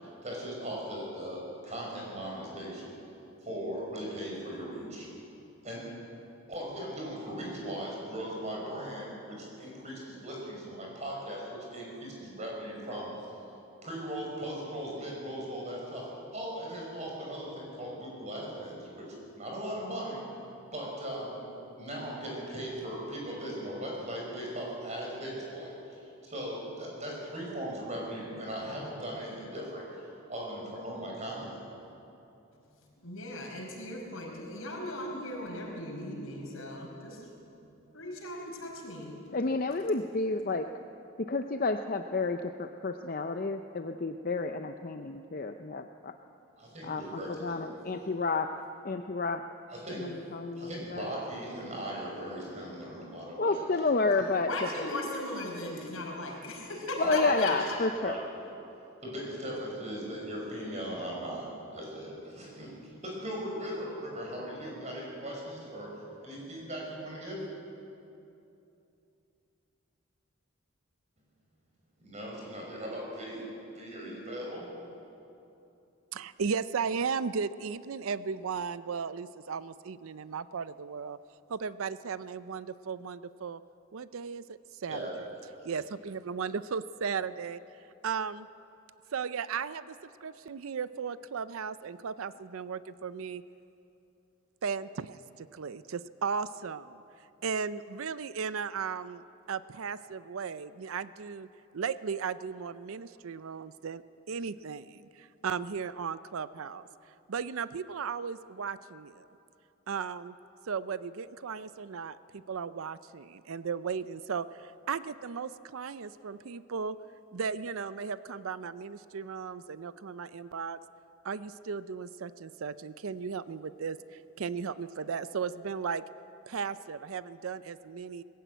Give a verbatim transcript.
That's just off the uh, content monetization for really paying for your reach. And all I'm doing for reach-wise grows my brand, which increases listings of my podcast, which increases revenue from pre-rolls, post-rolls, mid-rolls, all that stuff. Oh, and there's also another thing called Google AdSense, which is not a lot of money, but uh, now I'm getting paid for people visiting a website based off of ads they display. So that, that's three forms of revenue, and I haven't done anything different other than promote my content. Yeah, and to your point, y'all know I'm here whenever you need me, so just reach out and touch me. I mean, it would be like, because you guys have very different personalities, it would be very entertaining too. You have um, Uncle John and Auntie Rock, Auntie Rock. I think, I think Rocky and I are very similar. Well, similar, but different. More similar than not alike. Well, yeah, yeah, for sure. The biggest difference is that you're female and I'm not. That's it. Let's go with River. River, how are you? Got any questions or any feedback you want to give? No, she's not there. How about V? V, are you available? Yes, I am. Good evening, everyone. Well, at least it's almost evening in my part of the world. Hope everybody's having a wonderful, wonderful, what day is it? Saturday. Yeah. Yes, hope you're having a wonderful Saturday. Um, so, yeah, I have the subscription here for Clubhouse, and Clubhouse has been working for me fantastically, just awesome. And really in a... Um, a passive way. I do, lately I do more ministry rooms than anything um, here on Clubhouse. But you know, people are always watching you. Um, so whether you're getting clients or not, people are watching and they're waiting. So I get the most clients from people that, you know, may have come by my ministry rooms and they'll come in my inbox. Are you still doing such and such? And can you help me with this? Can you help me for that? So it's been like passive. I haven't done as many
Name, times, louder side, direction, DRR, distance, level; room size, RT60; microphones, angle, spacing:
voice 1, 0.0-2.9 3.4-5.1 5.6-6.0 6.5-13.3 13.8-20.2 20.7-21.3 21.7-30.0 30.3-31.6 46.6-47.9 49.7-50.1 50.6-53.7 54.1-54.3 57.0-57.6 58.0-58.5 59.0-62.7 63.0-65.9 66.2-67.4 72.0-73.5 73.8-74.7 84.9-85.1 85.6-85.7, equal, 30° right, -2 dB, 5.7 m, -38 dB
voice 2, 33.0-37.3 37.9-39.1 54.4-57.8, left 1 dB, 75° left, -2 dB, 5.4 m, -37 dB
voice 3, 39.3-40.7 41.2-46.1 46.8-48.5 48.8-49.4 50.0-51.1 53.4-54.5 54.8-54.9 57.0-58.1, left 3 dB, 40° left, 7 dB, 0.5 m, -30 dB
voice 4, 76.1-81.2 81.5-83.6 83.9-85.3 85.6-87.6 88.0-88.5 89.1-93.4 94.6-97.0 97.4-99.2 99.5-101.5 101.7-104.0 104.3-106.8 107.3-109.2 109.9-110.3 110.7-117.0 117.3-120.8 121.2-126.0 126.5-128.2, right 6 dB, 75° right, 15 dB, 0.5 m, -36 dB
20.0 x 15.0 x 9.2 m, 2.8 s
head